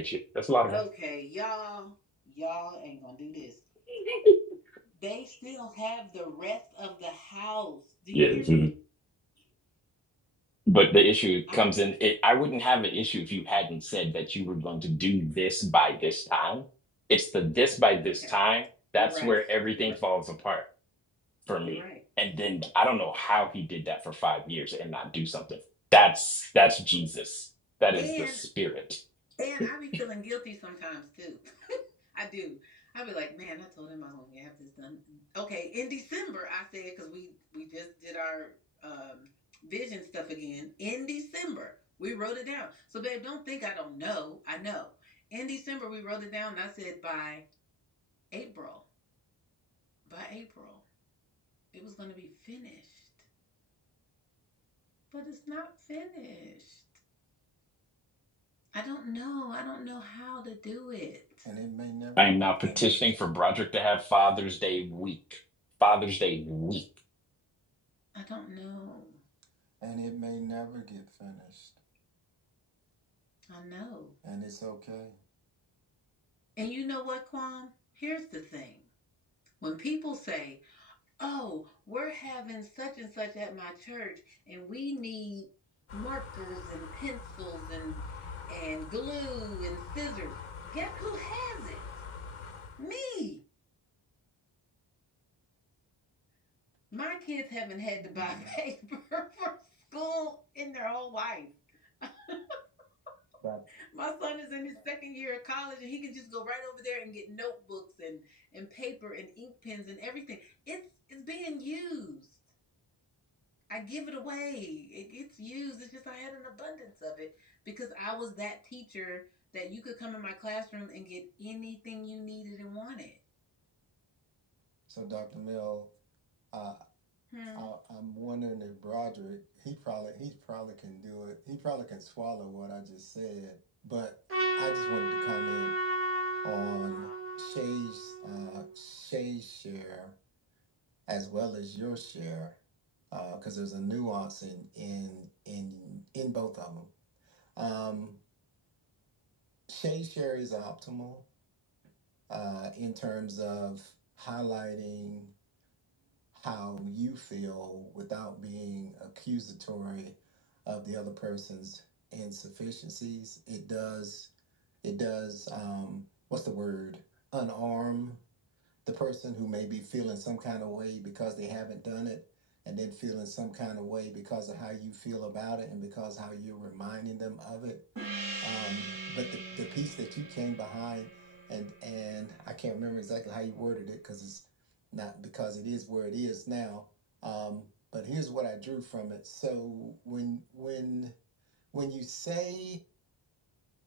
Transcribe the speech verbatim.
shit. That's a lot of money. Okay, y'all, y'all ain't gonna do this. They still have the rest of the house. Do you yeah. Mm-hmm. But the issue comes in, it, I wouldn't have an issue if you hadn't said that you were going to do this by this time. It's the this by this time, that's right. where everything falls apart for me. Right. And then I don't know how he did that for five years and not do something. That's that's Jesus. That is and, the spirit. And I be feeling guilty sometimes too. I do. I be like, man, I told him I was going to have this done. Okay, in December, I said, because we, we just did our... Um, vision stuff again in December. We wrote it down. So babe, don't think I don't know. I know. In December we wrote it down and I said by April. By April. It was going to be finished. But it's not finished. I don't know. I don't know how to do it. And it may never I am now petitioning for Broderick to have Father's Day week. Father's Day week. I don't know. And it may never get finished. I know. And it's okay. And you know what, Kwam? Here's the thing. When people say, oh, we're having such and such at my church, and we need markers and pencils and, and glue and scissors. Guess who has it? Me. My kids haven't had to buy paper for school in their whole life. Right. My son is in his second year of college and he can just go right over there and get notebooks and, and paper and ink pens and everything. It's it's being used. I give it away. It gets used. It's just I had an abundance of it because I was that teacher that you could come in my classroom and get anything you needed and wanted. So Doctor Mill, Uh, hmm. I, I'm wondering if Broderick, he probably he probably can do it. He probably can swallow what I just said. But I just wanted to comment on Shay's uh, Shay's share as well as your share, because uh, there's a nuance in in in in both of them. Um, Shay's share is optimal uh, in terms of highlighting how you feel without being accusatory of the other person's insufficiencies. It does, it does, um, what's the word, unarm the person who may be feeling some kind of way because they haven't done it, and then feeling some kind of way because of how you feel about it and because how you're reminding them of it. Um, but the, the piece that you came behind, and, and I can't remember exactly how you worded it because it's not because it is where it is now. Um, but here's what I drew from it. So when when when you say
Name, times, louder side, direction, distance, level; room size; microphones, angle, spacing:
voice 1, 0.0-0.7 3.9-4.4 8.1-8.7 10.7-16.6 17.1-18.6 18.9-20.6 21.5-21.8 22.2-25.6 25.9-27.5 27.8-28.0 28.6-29.0 62.2-65.2 65.8-66.8, equal, 5° left, 0.3 m, -26 dB
voice 2, 0.7-1.9 2.3-3.6 4.9-8.7 11.5-11.7 18.0-18.1 19.0-19.3 19.8-19.9 21.6-22.0 27.9-28.4 29.4-31.8 32.1-38.5 38.8-39.3 39.6-41.7 42.0-47.4 48.3-48.8 50.1-50.8 51.7-53.1 55.1-56.8 58.7-61.5 68.1-69.2 73.5-74.1 76.6-78.8 79.6-80.9 81.2-85.5 85.9-90.3 90.6-91.8 92.8-93.4 96.9-99.5 99.9-101.5 102.0-102.6 103.7-110.8 111.1-112.3 113.7-119.2 119.5-123.1 127.3-127.7, left 2 dB, 20° left, 1.8 m, -40 dB
voice 3, 61.4-63.0 69.8-71.7 74.2-75.2 98.0-98.5 103.4-103.6 124.9-125.9 126.5-126.8 127.6-133.6 133.8-134.1 134.6-135.8 136.4-137.1 137.4-140.1 141.1-142.5 143.1-146.9 147.6-148.2 149.7-151.2 152.3-155.3 156.3-160.1 160.7-161.8 162.1-164.3 164.8-166.1 166.3-167.0 167.3-168.2 168.9-172.2 172.7-177.8 178.4-181.1 181.5-184.4 184.9-186.8 187.2-187.7 187.9-191.1 191.7-192.8, right 5 dB, 65° right, 0.7 m, -38 dB
sound 1, 85.9-92.9, left 5 dB, 90° left, 0.7 m, -43 dB
Trumpet, 134.3-138.7, right 1 dB, 25° right, 1.1 m, -33 dB
Gong, 178.0-183.0, right 3 dB, 45° right, 1.4 m, -42 dB
4.1 x 2.3 x 3.1 m
wide cardioid pair, 105°, 48 cm